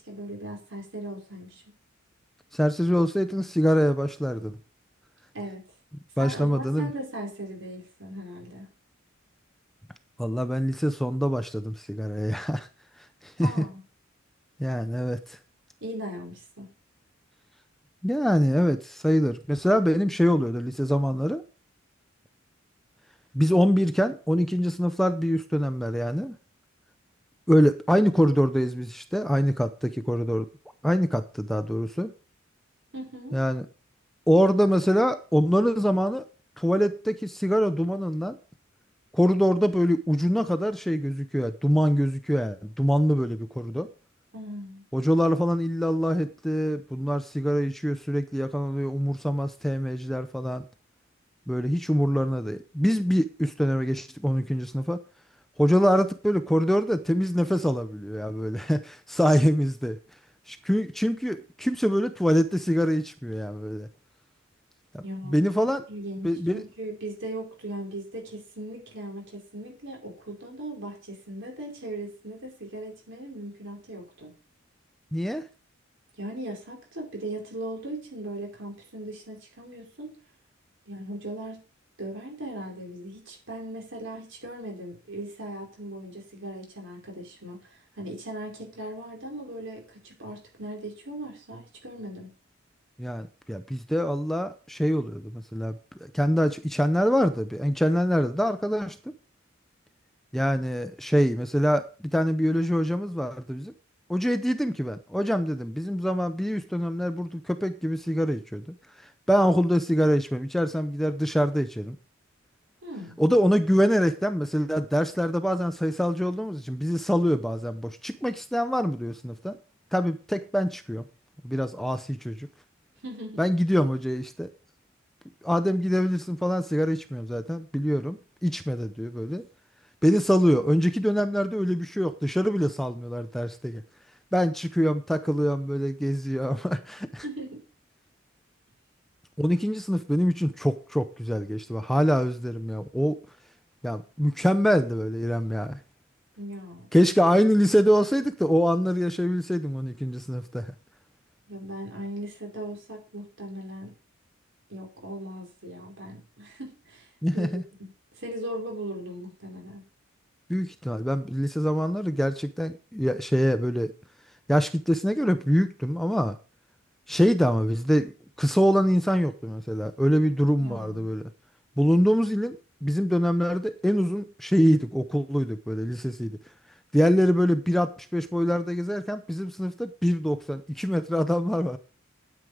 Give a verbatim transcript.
İşte böyle biraz serseri olsaymışım. Serseri olsaydın sigaraya başlardın. Evet. Sen, Başlamadığını... Ama sen de serseri değilsin herhalde. Vallahi ben lise sonunda başladım sigaraya. Aa, Yani evet. iyi dayanmışsın. Yani evet sayılır. Mesela benim şey oluyordu lise zamanları. Biz on bir iken on ikinci sınıflar bir üst dönemler yani. Öyle aynı koridordayız biz işte. Aynı kattaki koridor. Aynı kattı daha doğrusu. Hı hı. Yani orada mesela onların zamanı tuvaletteki sigara dumanından koridorda böyle ucuna kadar şey gözüküyor. Yani, duman gözüküyor yani. Dumanlı böyle bir koridor. Hmm. Hocalar falan illallah etti. Bunlar sigara içiyor sürekli yakalanıyor. Umursamaz T M'ciler falan. Böyle hiç umurlarına değil. Biz bir üst döneme geçtik on ikinci sınıfa. Hocalar artık böyle koridorda temiz nefes alabiliyor ya böyle sayemizde. Çünkü, çünkü kimse böyle tuvalette sigara içmiyor yani böyle. Ya Ya beni falan ilginç. be- beni Çünkü bizde yoktu yani bizde kesinlikle ama kesinlikle okulda da bahçesinde de çevresinde de sigara içmenin mümkünatı yoktu. niye? Yani yasaktı. Bir de yatılı olduğu için böyle kampüsün dışına çıkamıyorsun. Yani hocalar döverdi herhalde bizi. Hiç ben mesela hiç görmedim lise hayatım boyunca sigara içen arkadaşımı. Hani içen erkekler vardı ama böyle kaçıp artık nerede içiyorlarsa hiç görmedim. Yani ya bizde Allah şey oluyordu mesela kendi aç içenler vardı. Bir- İçenlerle de arkadaştım. Yani şey mesela bir tane biyoloji hocamız vardı bizim. Hocaya dedim ki ben. Hocam dedim bizim zaman bir üst dönemler burada köpek gibi sigara içiyordu. Ben okulda sigara içmem. İçersem gider dışarıda içerim. Hmm. O da ona güvenerekten mesela derslerde bazen sayısalcı olduğumuz için bizi salıyor bazen boş. Çıkmak isteyen var mı diyor sınıfta. Tabii tek ben çıkıyorum. Biraz asi çocuk. Ben gidiyorum hocaya işte. Adem gidebilirsin falan sigara içmiyorum zaten. Biliyorum. İçme de diyor böyle. Beni salıyor. Önceki dönemlerde öyle bir şey yok. Dışarı bile salmıyorlar derste. Ben çıkıyorum, takılıyorum böyle geziyorum. on ikinci sınıf benim için çok çok güzel geçti. Ve hala özlerim ya. O ya mükemmeldi böyle İrem ya. Ya, Keşke aynı lisede olsaydık da o anları yaşayabilseydim on ikinci sınıfta. ya ben aynı lisede olsak muhtemelen yok olmazdı ya ben. Seni, seni zorba bulurdum muhtemelen. Büyük ihtimal. Ben lise zamanları gerçekten ya- şeye böyle yaş kitlesine göre büyüktüm ama şeydi ama bizde kısa olan insan yoktu mesela. Öyle bir durum Ya. vardı böyle. Bulunduğumuz ilin bizim dönemlerde en uzun şeyiydik, okulluyduk böyle lisesiydi. Diğerleri böyle bir altmış beş boylarda gezerken bizim sınıfta bir doksan iki metre adamlar var.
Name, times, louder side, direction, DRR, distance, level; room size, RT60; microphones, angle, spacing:
voice 1, 0.0-1.6 5.3-5.6 6.2-8.7 13.4-13.8 15.8-16.7 32.9-33.4 44.3-44.9 65.0-74.3 76.2-80.2 80.9-81.6 82.0-92.3 112.8-113.2 123.0-123.4 137.2-137.6 146.4-146.9 151.5-153.9 154.7-157.5 157.8-157.9 158.1-159.9 170.6-171.1, right 1 dB, 65° right, 0 dB, 5.1 m, -38 dB
voice 2, 2.5-4.5 6.2-6.9 10.2-12.7 13.2-13.6 14.6-15.4 18.0-21.4 23.3-26.4 27.5-30.5 30.8-32.1 33.3-33.7 34.3-36.2 36.6-38.4 39.1-43.9 44.9-50.6 51.5-55.0 55.6-60.0 60.5-63.9 64.9-65.0 65.3-65.8 66.2-66.6 75.1-75.4 93.0-99.0 100.3-101.8 102.1-103.7 104.1-108.6 109.3-112.0 113.2-119.6 119.9-121.1 121.4-122.5 123.4-124.5 125.4-129.4 130.0-133.8 134.3-137.2 139.4-143.2 143.8-145.8 146.9-150.7 157.2-157.6 160.5-163.9 164.5-166.4 167.1-168.1 168.4-171.2 171.8-176.3 176.9-181.8, equal, ahead, 10 dB, 0.6 m, -24 dB
9.6 x 9.3 x 4.9 m, 0.36 s
head